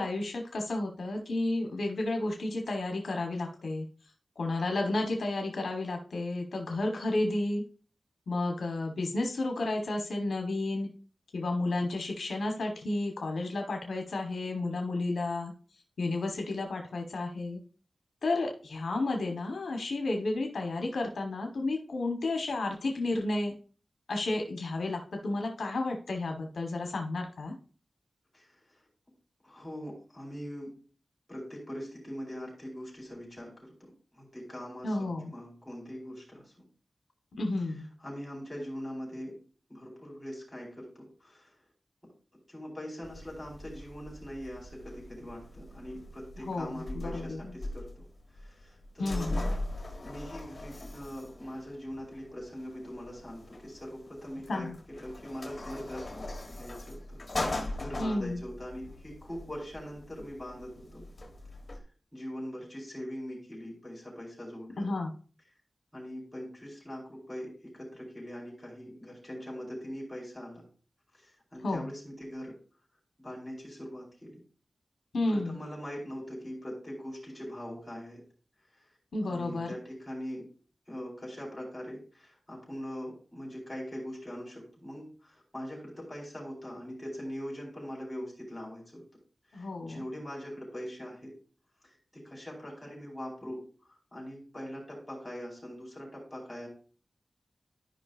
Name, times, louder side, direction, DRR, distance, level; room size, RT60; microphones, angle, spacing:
voice 1, 0.0-3.8 4.4-7.6 8.3-10.9 11.3-15.5 16.0-17.6 18.2-23.5 24.1-27.5 34.8-35.3 37.4-37.9 46.4-47.4 49.0-49.6 54.5-54.7 58.0-58.4 64.8-65.1 71.6-71.9 75.1-75.6 79.1-79.7 89.5-90.0, left 2 dB, 90° left, 3 dB, 1.2 m, -32 dB
voice 2, 29.4-30.7 31.3-36.4 38.0-39.4 39.7-41.5 42.5-48.1 48.3-49.3 50.0-54.7 55.0-61.0 62.1-64.9 65.9-70.6 71.1-72.5 73.2-74.4 75.3-78.2 79.2-80.4 80.9-89.0 89.5-91.3 92.1-93.6 94.1-96.7, equal, 15° left, -3 dB, 4.3 m, -42 dB
Small hotel elevator doors, 43.0-61.8, left 1 dB, 45° left, 1.6 m, -40 dB
13.0 x 5.4 x 2.5 m, 0.40 s
wide cardioid pair, 105°, 0 cm